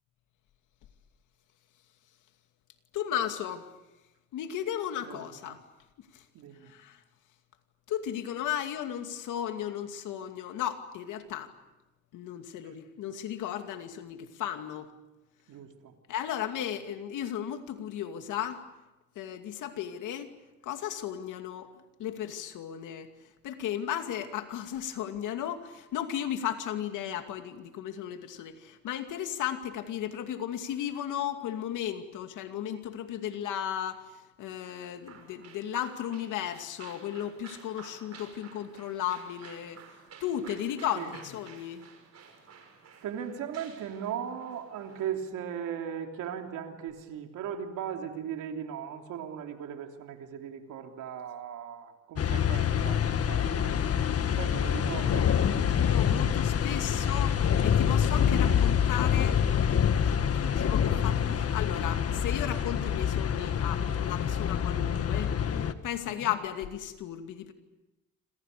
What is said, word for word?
Tommaso, mi chiedevo una cosa. Bene. Tutti dicono, ah, io non sogno, non sogno. No, in realtà non, se lo, non si ricordano i sogni che fanno. Giusto. E allora a me, io sono molto curiosa eh, di sapere cosa sognano le persone, perché in base a cosa sognano, non che io mi faccia un'idea poi di, di come sono le persone, ma è interessante capire proprio come si vivono quel momento, cioè il momento proprio della... Eh, de, dell'altro universo, quello più sconosciuto, più incontrollabile. Tu te li ricordi i sogni? Tendenzialmente no, anche se chiaramente anche sì, però di base ti direi di no, non sono una di quelle persone che se li ricorda come molto spesso, e ti posso anche raccontare. Allora, se io racconto i miei sogni a una persona qualunque, pensa che io abbia dei disturbi di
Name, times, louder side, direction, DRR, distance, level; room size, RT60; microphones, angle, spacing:
voice 1, 2.9-3.7 4.3-5.6 6.1-6.2 6.7-7.0 7.9-11.5 12.1-14.9 16.1-18.7 19.2-20.3 20.6-21.7 22.0-23.1 23.4-39.8 40.2-41.9 55.7-59.4 59.9-65.4 65.8-67.5, left 10 dB, 90° left, 7 dB, 2.6 m, -35 dB
voice 2, 5.0-5.6 6.3-6.7 15.5-15.9 41.0-41.1 43.0-55.3 60.8-61.2 66.0-66.2, right 8 dB, 90° right, 4 dB, 3.3 m, -38 dB
sound 1, 35.0-45.3, right 6 dB, 60° right, 6.4 m, -52 dB
sound 2, 52.2-65.7, left 8 dB, 50° left, 1.6 m, -26 dB
28.0 x 27.0 x 6.8 m, 1.0 s
cardioid pair, 90°, 30 cm